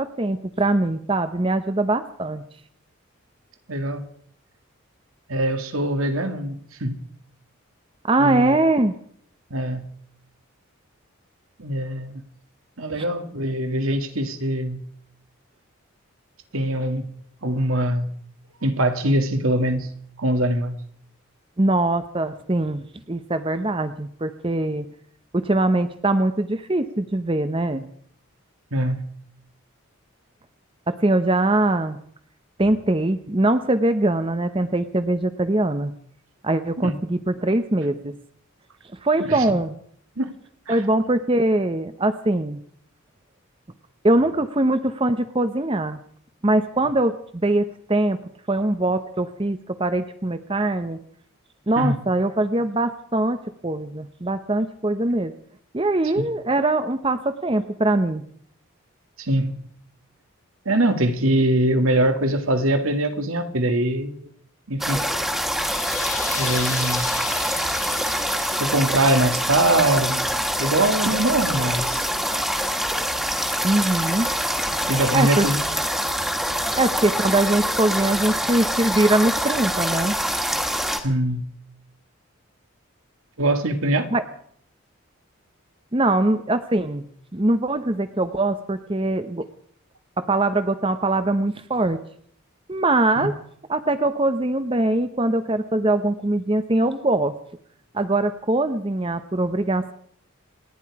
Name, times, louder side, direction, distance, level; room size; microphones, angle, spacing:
voice 1, 0.0-2.4 8.0-8.9 13.0-13.1 21.6-24.9 25.3-27.9 30.9-32.0 32.6-35.9 36.4-38.1 39.0-39.7 40.7-42.6 44.0-46.0 46.4-47.1 47.4-48.2 48.5-51.0 51.7-55.3 55.7-58.2 73.6-74.3 75.1-75.5 76.8-80.2 84.1-84.2 85.9-87.0 87.3-89.5 90.2-92.0 92.7-93.3 93.7-97.3 97.9-99.9, right 2 dB, 25° right, 0.7 m, -22 dB
voice 2, 3.7-4.1 5.3-7.0 8.2-8.6 9.5-9.9 11.6-12.2 12.8-14.8 16.5-17.1 17.4-18.1 18.6-19.9 20.2-20.8 28.7-29.1 36.8-36.9 39.3-39.4 40.2-40.3 40.7-40.8 51.8-52.0 56.2-56.3 59.2-59.6 60.7-64.3 64.7-65.1 66.4-67.1 68.6-70.2 70.6-72.0 74.9-75.6 76.6-76.7 81.0-81.4 83.4-84.1 93.2-93.3, right 1 dB, 80° right, 2.0 m, -23 dB
sound 1, 64.8-81.0, equal, ahead, 1.7 m, -25 dB
sound 2, 65.4-70.8, left 7 dB, 85° left, 5.8 m, -36 dB
28.0 x 10.5 x 4.8 m
head